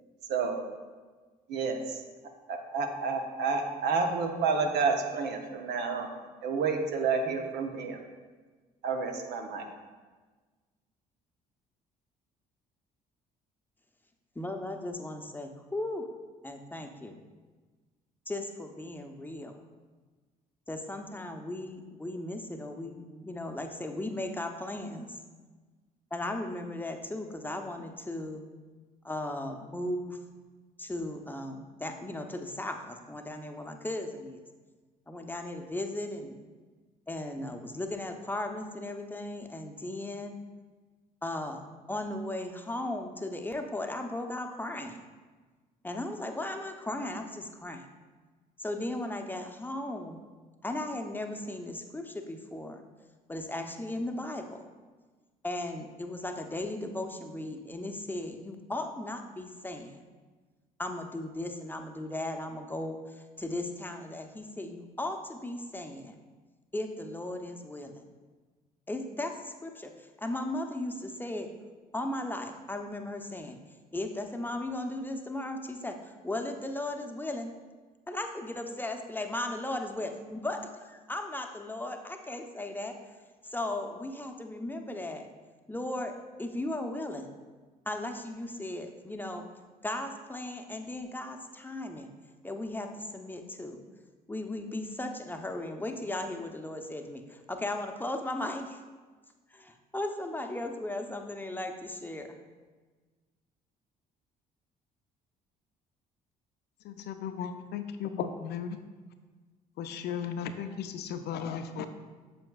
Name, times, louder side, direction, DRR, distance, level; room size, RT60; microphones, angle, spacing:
voice 1, 1.5-2.0 2.5-6.1 6.4-8.0 8.8-9.6, right 4 dB, 60° right, 4 dB, 0.9 m, -30 dB
voice 2, 14.3-16.1 16.4-17.2 18.3-19.5 20.7-25.2 26.1-28.4 29.0-30.2 30.8-34.4 35.1-36.4 37.1-40.4 41.2-41.6 41.9-45.0 45.8-47.8 48.6-50.2 50.6-52.8 53.3-54.6 55.4-60.0 60.8-66.2 66.7-68.0 68.9-71.5 71.9-73.6 73.9-77.5 78.1-82.9 83.4-85.3 85.7-86.1 86.4-87.3 87.9-89.5 89.8-92.1 92.4-93.8 94.3-98.8 99.5-102.4, left 1 dB, 10° left, 4 dB, 0.8 m, -36 dB
voice 3, 106.8-108.8 109.8-111.9, left 7 dB, 60° left, 8 dB, 0.5 m, -36 dB
7.6 x 7.1 x 2.4 m, 1.4 s
hypercardioid pair, 55°, 19 cm